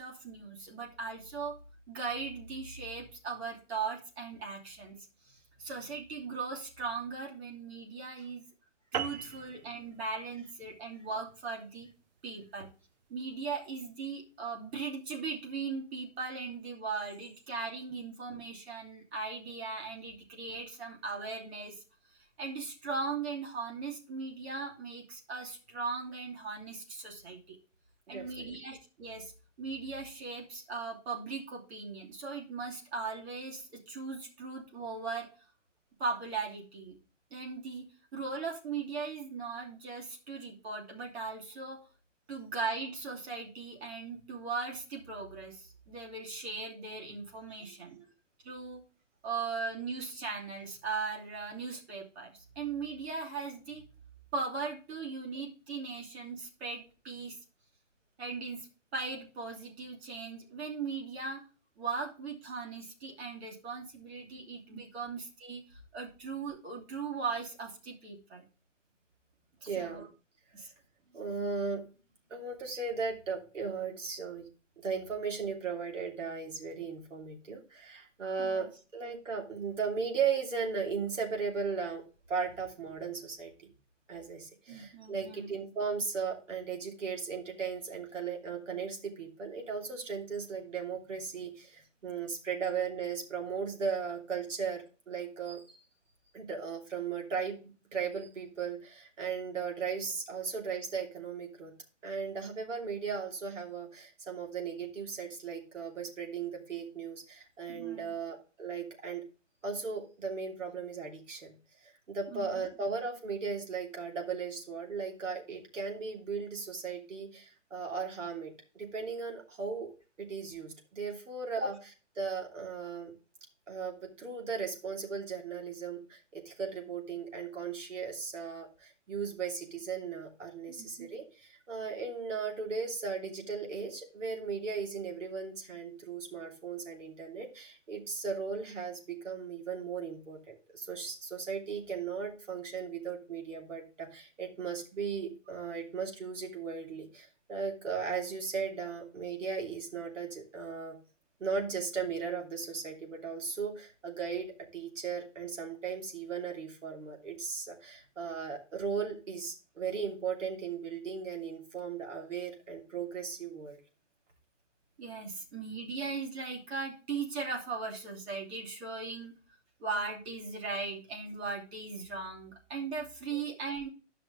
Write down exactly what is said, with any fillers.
of news but also guide the shapes our thoughts and actions. Society grows stronger when media is truthful and balanced and work for the people. Media is the uh, bridge between people and the world. It carrying information, idea, and it creates some awareness. And strong and honest media makes a strong and honest society. And media, Definitely. yes, media shapes uh, public opinion. So it must always choose truth over popularity. And the role of media is not just to report but also to guide society and towards the progress. They will share their information through uh, news channels or uh, newspapers. And media has the power to unite the nation, spread peace, and inspire positive change. When media work with honesty and responsibility, it becomes the a true a true voice of the people. Yeah. So yes. Uh, I want to say that uh, uh, it's uh, the information you provided uh, is very informative. Uh, Yes. like uh, the media is an inseparable uh, part of modern society, as I say. Like it Mhm. informs uh, and educates, entertains, and colle- uh, connects the people. It also strengthens like democracy, mm, spread awareness, promotes the culture, like. Uh, and, uh, from uh, tribe tribal people and uh, drives also drives the economic growth. And however media also have uh, some of the negative sides, like uh, by spreading the fake news and Mhm. uh, like and also the main problem is addiction. The po- uh, Mhm. power of media is like a double-edged sword, like uh, it can be build society uh, or harm it depending on how it is used. Therefore uh, the uh, uh, but through the responsible journalism, ethical reporting, and conscious uh, use by citizen uh, are necessary. Uh, in uh, today's uh, digital age, where media is in everyone's hand through smartphones and internet, its uh, role has become even more important. So society cannot function without media, but uh, it must be uh, it must use it widely. Like uh, as you said, uh, media is not a j- uh, not just a mirror of the society, but also a guide, a teacher, and sometimes even a reformer. Its uh, role is very important in building an informed, aware, and progressive world. Yes, media is like a teacher of our society. It's showing what is right and what is wrong. And a free and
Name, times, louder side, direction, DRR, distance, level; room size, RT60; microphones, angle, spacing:
voice 1, 0.0-1.6 1.9-5.0 5.2-8.5 8.9-11.9 12.2-12.7 13.1-21.8 22.4-27.6 28.1-29.3 29.6-35.3 36.0-37.0 37.3-37.9 38.1-41.8 42.3-48.0 48.4-48.8 49.2-53.8 54.3-57.4 58.2-61.4 61.8-68.4 69.6-70.1 70.5-70.7 78.4-78.7 84.7-85.5 107.7-108.2 112.3-112.6 121.6-121.7 130.8-131.1 165.0-169.3 169.8-173.9, right 4 dB, 55° right, 0 dB, 3.0 m, -38 dB
sound 1, 8.9-13.7, right 8 dB, 35° right, 0.5 m, -42 dB
voice 2, 28.1-28.5 47.6-48.0 64.3-64.4 69.6-70.1 71.1-71.8 72.3-74.5 74.8-82.0 82.3-83.5 84.1-95.8 96.3-97.6 97.9-101.7 102.0-109.2 109.6-111.5 111.8-119.9 120.2-121.7 122.2-123.1 123.7-151.0 151.4-163.8, right 5 dB, 75° right, 1 dB, 3.0 m, -37 dB
11.0 x 5.8 x 3.8 m, 0.35 s
hypercardioid pair, 135°, 37 cm